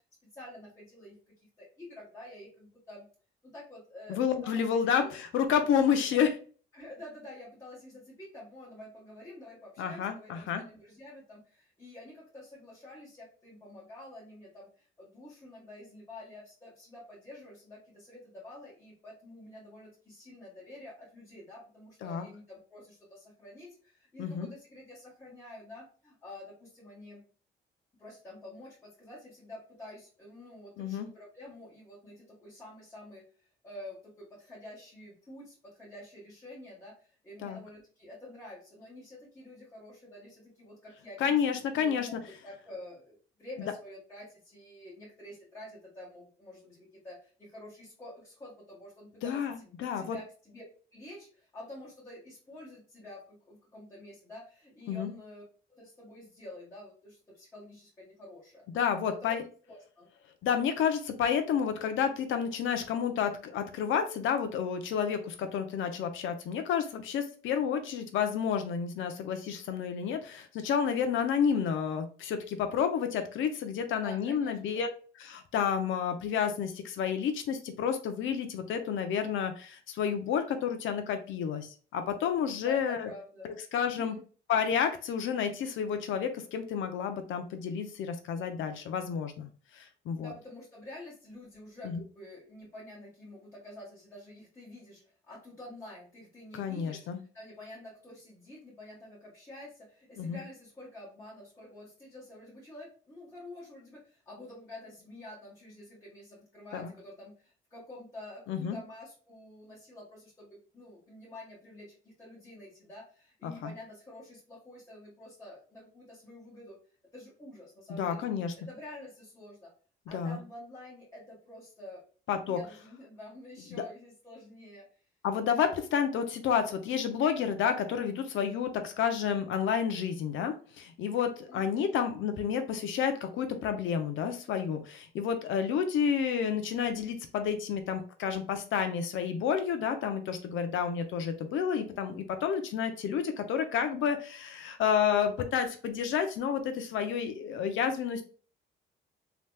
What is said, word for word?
специально находила их в каких-то играх, да, я их как будто, ну так вот, э, пыталась Вылавливал, да? зацепить. Рука помощи. Да-да-да, я пыталась их зацепить, там, о, давай поговорим, давай пообщаемся, Ага, давай там ага. станем друзьями, там. И они как-то соглашались, я как-то им помогала, они мне там душу иногда изливали, я всегда, всегда поддерживала, всегда какие-то советы давала, и поэтому у меня довольно-таки сильное доверие от людей, да, потому что и они Так. там просят что-то сохранить, или какой-то Мгм. секрет я сохраняю, да, а, допустим, они просят там помочь, подсказать, я всегда пытаюсь, э, ну, вот решить Мгм. проблему и вот найти такой самый-самый э, такой подходящий путь, подходящее решение, да, и мне Так. довольно-таки это нравится. Но не все такие люди хорошие, да, не все такие вот, как я, не все Конечно, такие конечно. могут так э, время Да. свое тратить, и некоторые, если тратят, это могут, может быть какие-то нехороший исход, исход, потому что он пытается Да, те- да, тебя вот. к тебе привлечь, а потом он что-то использует тебя в, как- в каком-то месте, да, и он Мгм. э, что-то с тобой сделает, да, вот что-то психологическое нехорошее. Да, вот, Это по очень сложно. Да, мне кажется, поэтому вот когда ты там начинаешь кому-то отк открываться, да, вот, э, человеку, с которым ты начал общаться, мне кажется, вообще, в первую очередь, возможно, не знаю, согласишься со мной или нет, сначала, наверное, анонимно все таки попробовать открыться где-то Да, анонимно, без конечно. там, а, привязанности к своей личности, просто вылить вот эту, наверное, свою боль, которая у тебя накопилась. А потом Это уже, так правда. скажем, Мгм. по реакции уже найти своего человека, с кем ты могла бы там поделиться и рассказать дальше, возможно. Да, Вот. потому что в реальности люди уже как Мгм. бы непонятно какие могут оказаться, если даже их ты видишь, а тут онлайн, ты их ты не видишь, Конечно. там непонятно кто сидит, непонятно как общается. Если в Мгм. реальности сколько обманов, сколько вот встретился, вроде бы человек, ну, хороший, вроде бы, а потом какая-то змея там через несколько месяцев открывается, Так. которая там в каком-то, какую-то Мгм. маску носила просто, чтобы, ну, внимание привлечь, каких-то людей найти, да, и Ага. непонятно с хорошей, с плохой стороны, просто на какую-то свою выгоду. Это же ужас, на самом Да, деле. Это конечно. в реальности сложно. А там Да. в онлайне это просто, я Поток. даже не там Да. еще и сложнее. А вот давай представим т вот ситуацию. Вот есть же блогеры, да, которые ведут свою, так скажем, онлайн-жизнь, да. И вот Мгм. они там, например, посвящают какую-то проблему, да, свою. И вот, э, люди начинают делиться под этими, там, скажем, постами своей болью, да, там, и то, что говорят: "Да, у меня тоже это было". И потом и потом начинают те люди, которые как бы, э, пытаются поддержать, но вот этой своей, э, язвенность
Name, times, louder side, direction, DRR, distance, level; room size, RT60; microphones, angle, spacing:
voice 1, 0.3-3.1 3.4-4.6 5.0-5.1 6.1-6.2 6.7-27.2 28.0-33.2 33.6-41.4 41.7-50.6 50.9-55.4 55.7-58.6 59.1-59.4 59.7-60.1 74.0-74.8 82.6-83.5 83.8-84.2 90.1-97.1 97.3-116.8 117.1-119.7 120.1-122.0 122.5-125.0 131.5-132.0, left 1 dB, 15° left, -8 dB, 1.5 m, -49 dB
voice 2, 4.1-6.3 9.8-10.6 22.0-22.3 24.2-24.5 30.8-31.1 37.4-37.6 41.2-42.2 49.2-50.2 54.9-55.1 58.7-59.4 60.4-74.9 75.2-83.1 83.4-84.2 84.5-90.3 91.8-92.0 96.5-97.2 100.2-100.4 106.7-106.9 108.5-108.8 113.4-113.7 117.9-118.5 120.1-120.4 122.3-122.6 123.7-123.8 125.2-148.2, left 7 dB, 80° left, 8 dB, 0.6 m, -30 dB
3.3 x 2.9 x 2.3 m, 0.39 s
cardioid pair, 90°, 20 cm